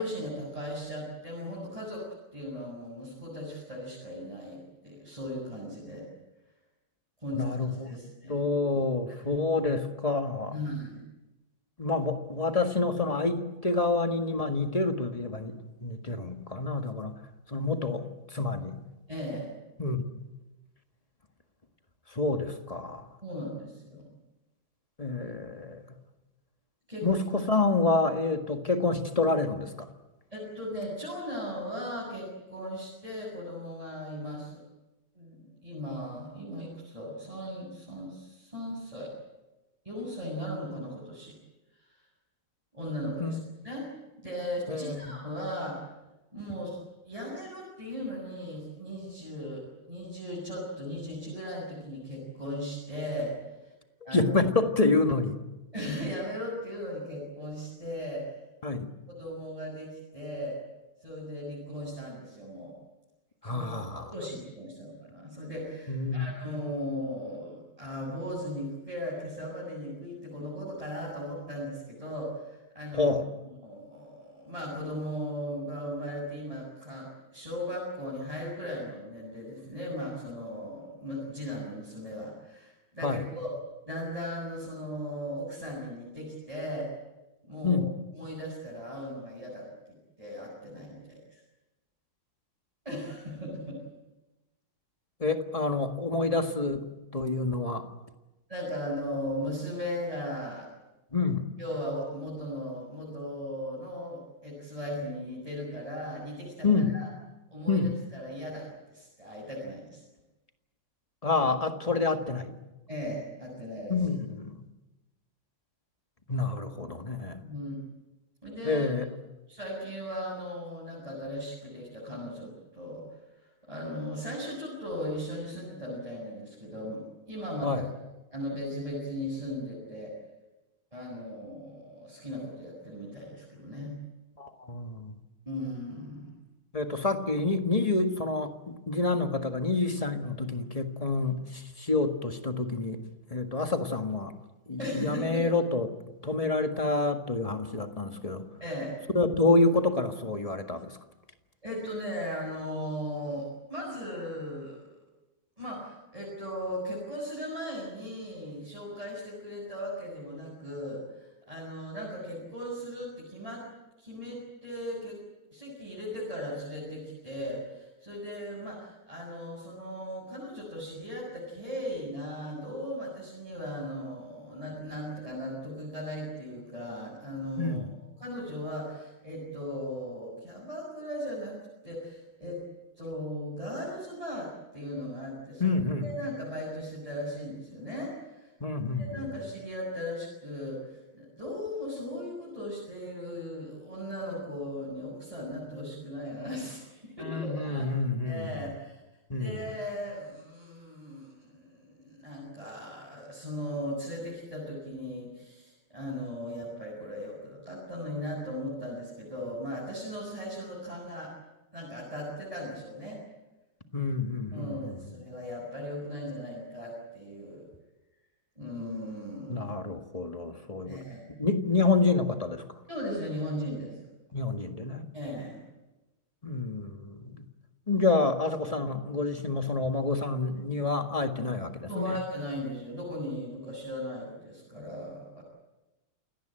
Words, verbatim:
両親が他界しちゃって、もう本当家族っていうのはもう息子たちふたりしかいないっていう、そういう感じで、こんななる感じですね。ほど、そうですうか。ん。まあ、ぼ私のその相手側に、にまあ、似てるといえばに似てるんかな。だから、その元妻に。ええ、うん、そうですか。そうなんですよ。えー、結構、息子さんは、えーと、結婚しとられるんですか？えっとね、長男は結婚して子供がいます。うん今、今いくつだろう ?さん、さん、さんさい。よんさいになるのかな、今年。女の子ですけうん。どね。で、え次男ー、は、もう、辞めろっていうのに、にじゅう、にじゅうちょっと、にじゅういちぐらいの時に結婚して、あやめの、ろっていうのに。辞めろっていうのに結婚して、はい。子供ができて、それで離婚したんですよ、もう。その年に離婚したのかな。それで、ああ、うん。あのーあー、坊主にくけりゃ今朝まで憎いってこのことかなと思ったんですけど、あのほまあ子供が生まれて今か、小学校に入るくらいの年齢ですね。まあその、む次男の娘は。う。だけど、はい。だんだんその奥さんに似てきて、もううん。思い出すから会うのが嫌だって言って会ってないみたいです。え、あの、思い出すというのは、なんかあの、娘がうん。要は元の、元のエクスワイフに似てるから、似てきたからうん。思い出すうん。から嫌だって言って会いたくないですって。ああ、あ、それで合ってない。ええ、会ってないらうしい。ん。なるほどね。うん。で、え最近は、あの、なんか新しくできた彼女と、あの、最初ちょっと一緒に住んでたみたいなんですけど、今ー、また、はい。あの、別々に住んでて、あの、好きなことやってるみたいですけどね。うん。うん。えっと、さっきににじゅう、その次男の方がにじゅっさいの時に結婚しようとした時に、えっと、朝子さんはいやめろと止められたという話だったんですけど、ええ。それはどういうことからそう言われたんですか？えっとね、あの、まず、まあ、えっと、結婚する前に紹介してくれたわけでもなく、あの、なんか結婚するって決ま、決めて、け籍入れてから連れてきて、それで、まあ、あの、その、彼女と知り合った経緯が、どうも私には、あの、な、なんとか納得いかないっていうか、あの、うん。彼女は、えっと、キャバクラじゃなくて、えっと、ガールズバーっていうのがあって、うん。そこでなんかバイトしてたらしいんですよね。うん。うん。うで、なんかん。知り合ったらしく、どうもそういうことをしている女の子に奥さんになってほしくないなっていうのうん。があって、うん。うん。で、うーん、なんか、その、連れてきた時に、あの、やっぱりこれは良くなかったのになと思ったんですけど、まあ私の最初の勘がなんか当たってたんでしょうね。うん。うん。うん。うん、それはやっぱり良くないんじゃないかっていう。うーん。なるほど、そういうこと。に、日本人の方ですか？そうですよ、日本人です。日本人でね。ええ。うん。じゃあ、朝子さんご自身もそのお孫さんには会えてないわけですね。そう会ってないんですよ。どこにいるか知らないですから。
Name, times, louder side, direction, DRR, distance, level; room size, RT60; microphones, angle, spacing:
voice 1, 0.0-2.1 2.3-6.1 7.2-8.4 9.1-9.2 10.5-11.0 19.1-19.5 23.2-24.0 26.9-27.1 30.3-34.6 35.1-35.4 35.6-39.1 39.9-41.3 41.9-42.0 42.7-43.4 43.6-43.9 44.2-45.8 46.3-46.8 47.0-53.7 54.0-54.4 55.7-58.2 59.1-60.6 61.0-62.7 63.4-73.2 73.6-83.5 83.8-86.9 87.5-87.8 88.2-89.7 90.2-91.4 92.9-93.8 98.5-100.7 101.6-107.1 107.5-110.0 112.9-113.9 117.4-117.8 118.4-118.9 119.5-127.8 128.3-130.1 130.9-134.0 135.5-136.3 144.8-145.5 148.6-149.0 151.6-154.8 155.6-163.6 164.0-165.2 165.5-177.9 178.2-182.6 183.0-185.7 186.0-188.5 188.9-197.9 198.2-199.0 199.4-211.3 211.7-213.2 214.5-217.7 218.6-219.7 220.9-221.2 222.9-224.0 225.1-225.7 231.9-235.4, equal, 15° right, -4 dB, 7.1 m, -37 dB
voice 2, 7.3-7.9 8.3-10.6 11.8-17.1 17.5-18.8 19.8-20.1 22.1-23.1 25.0-25.8 27.0-29.9 43.2-43.4 44.7-45.1 54.0-55.4 58.6-58.9 63.4-64.1 65.9-66.3 73.0-73.2 83.0-83.3 87.6-87.9 95.2-96.9 97.1-97.8 101.1-101.5 106.6-106.9 107.7-107.9 111.2-112.6 113.9-114.6 116.3-117.4 118.6-119.1 127.6-127.9 134.4-135.1 136.7-143.0 143.3-144.3 144.7-145.9 146.2-148.4 149.1-151.0 177.6-177.8 185.6-186.1 188.6-189.3 197.2-198.5 199.3-199.6 213.9-214.9 219.5-221.0 221.4-222.6 224.3-225.1 226.4-227.5 227.9-232.2, left 3 dB, 20° left, 6 dB, 1.5 m, -28 dB
28.5 x 18.0 x 9.0 m, 1.0 s
omnidirectional pair, 2.3 m